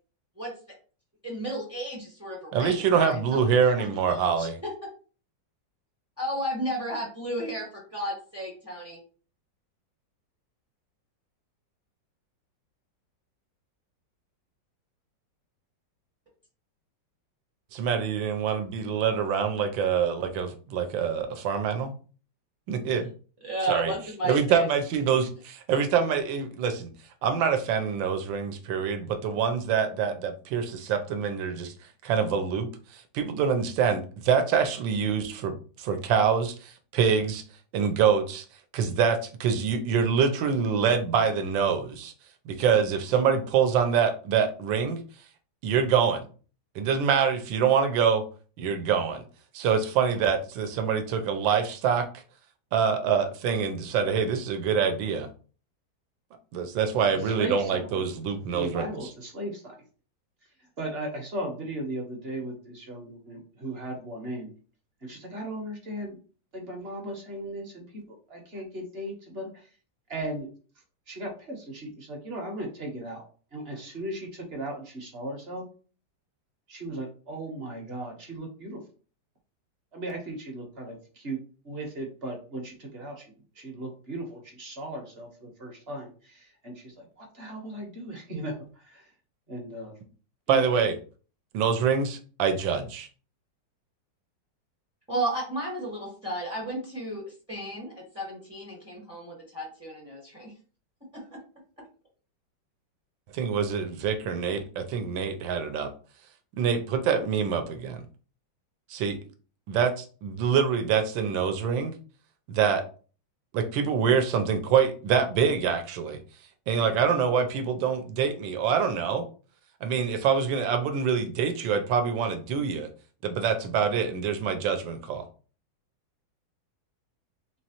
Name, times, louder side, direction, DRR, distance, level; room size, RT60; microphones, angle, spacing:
voice 1, 1.2-3.4 3.7-4.5 6.2-9.0 23.4-24.7 95.1-100.5 101.1-101.2, right 1 dB, 5° right, -1 dB, 0.5 m, -33 dB
voice 2, 2.5-4.6 17.7-21.9 22.7-23.1 23.7-23.9 24.2-26.9 27.2-31.7 32.0-37.4 37.7-38.4 38.7-42.1 42.5-45.0 45.6-46.3 46.7-48.2 48.6-49.2 49.5-52.1 52.7-55.3 56.5-59.1 90.5-91.0 91.5-93.1 103.3-105.9 106.6-108.0 108.9-109.2 109.7-111.9 112.5-112.8 113.5-116.2 116.7-119.3 119.8-122.9 123.2-125.2, right 6 dB, 80° right, 7 dB, 1.4 m, -25 dB
voice 3, 57.4-58.0 58.5-59.8 60.8-64.5 65.0-66.2 66.5-68.0 68.3-69.5 70.1-70.5 71.1-73.2 73.5-75.6 76.7-78.8 79.9-81.4 81.6-83.3 83.5-89.1 89.5-89.9 90.5-90.7, right 1 dB, 40° right, 1 dB, 0.9 m, -37 dB
4.0 x 3.1 x 2.9 m, 0.38 s
omnidirectional pair, 2.1 m